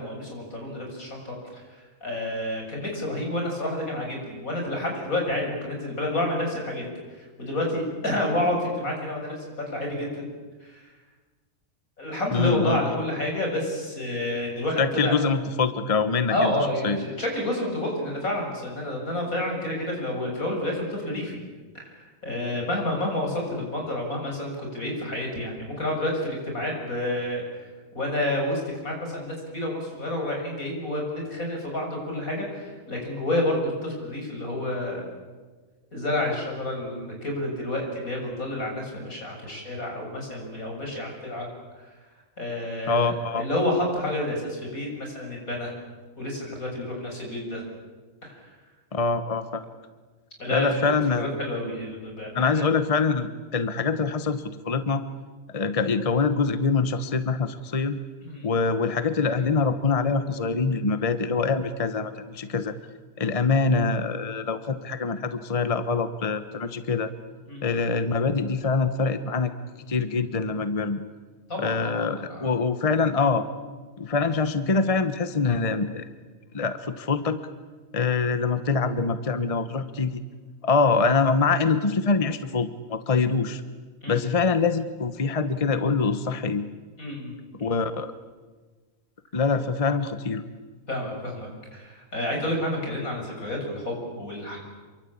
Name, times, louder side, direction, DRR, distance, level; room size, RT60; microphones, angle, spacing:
voice 1, 0.0-1.6 2.0-6.9 7.1-10.2 10.6-10.9 12.0-15.2 16.3-21.4 21.7-27.7 27.9-35.0 35.9-41.5 41.8-41.9 42.4-45.7 46.2-47.6 48.2-48.5 50.4-52.6 58.2-58.6 67.5-67.7 71.5-72.5 84.0-84.2 87.0-87.3 87.6-87.8 90.9-94.6, left 1 dB, 80° left, 1 dB, 7.5 m, -29 dB
voice 2, 12.3-12.8 14.8-16.5 16.8-17.0 42.9-43.4 48.9-49.6 50.5-51.3 52.3-55.0 55.5-58.0 58.4-62.7 63.2-67.1 67.6-69.5 69.9-71.0 71.6-73.4 74.0-76.1 76.5-77.4 77.9-80.2 80.6-83.6 84.1-86.7 87.6-88.1 89.3-90.4, left 4 dB, 25° left, 11 dB, 1.2 m, -24 dB
27.5 x 24.0 x 8.7 m, 1.3 s
omnidirectional pair, 1.4 m